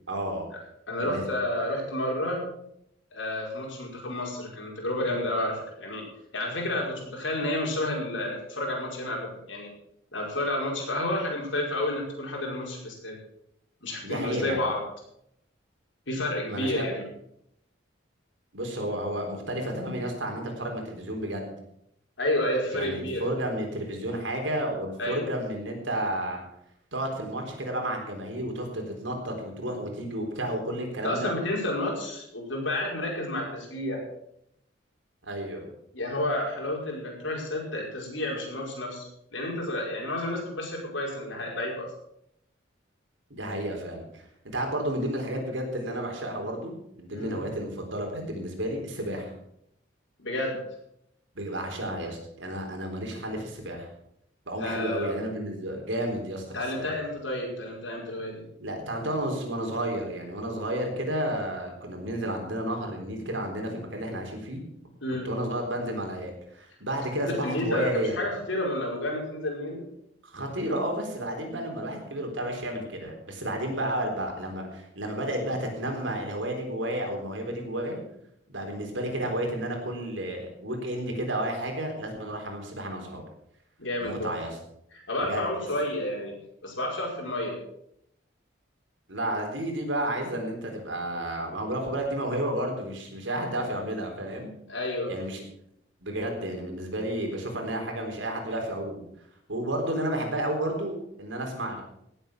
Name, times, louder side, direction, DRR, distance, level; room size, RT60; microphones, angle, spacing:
voice 1, 0.1-0.5 1.0-1.2 14.0-14.6 16.5-16.9 18.5-21.5 22.7-26.4 26.9-31.3 35.2-35.7 43.3-46.7 47.0-49.3 51.3-53.9 54.5-56.4 56.7-56.9 58.6-64.6 65.2-68.2 70.2-78.0 78.5-83.2 84.0-84.6 85.3-85.4 89.1-94.5 95.1-95.4 96.0-99.0 99.5-101.8, right 1 dB, 80° right, 2 dB, 4.0 m, -31 dB
voice 2, 0.9-2.4 3.1-6.0 6.3-9.7 10.1-13.2 13.8-14.8 16.1-17.0 22.2-23.2 25.0-25.2 31.0-34.0 35.9-41.9 47.1-47.4 50.2-50.6 54.6-55.2 56.5-58.4 65.0-65.3 67.2-69.8 73.8-73.9 83.8-84.3 84.9-86.3 86.6-87.6 94.7-95.2, left 1 dB, 80° left, -1 dB, 5.3 m, -30 dB
17.5 x 8.1 x 6.1 m, 0.76 s
head